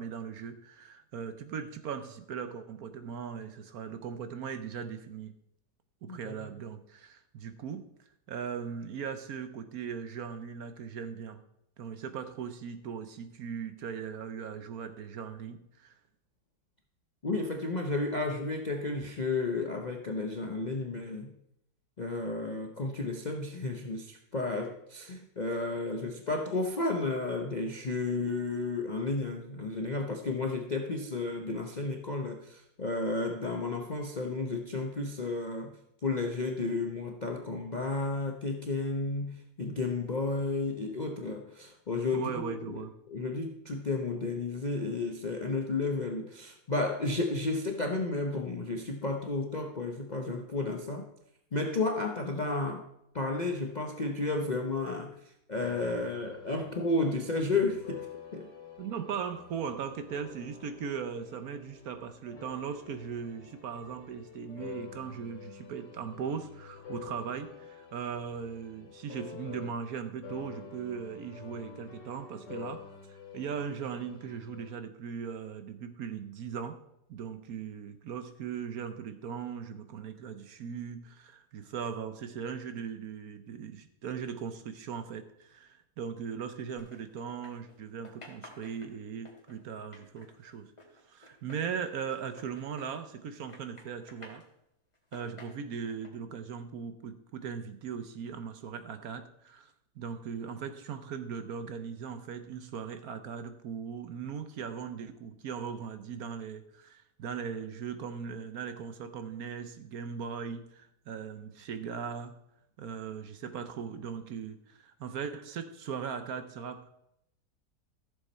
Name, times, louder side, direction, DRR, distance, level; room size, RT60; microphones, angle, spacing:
voice 1, 0.0-5.3 6.0-7.9 8.3-11.4 11.8-15.9 42.1-42.9 58.8-76.8 77.1-90.7 91.1-94.4 95.1-112.4 112.8-116.9, right 7 dB, 65° right, 9 dB, 1.1 m, -39 dB
voice 2, 6.1-6.5 17.2-21.3 22.0-35.7 36.0-51.1 51.5-52.8 53.1-55.1 55.5-58.1 58.3-58.5, left 3 dB, 45° left, 3 dB, 0.5 m, -32 dB
sound 1, 55.5-70.0 70.2-74.7, left 7 dB, 85° left, 2.4 m, -48 dB
sound 2, 86.7-87.8 88.0-93.2 93.5-94.5 94.9-96.1, left 1 dB, 15° left, 2.0 m, -52 dB
14.0 x 7.2 x 4.2 m, 0.80 s
omnidirectional pair, 1.9 m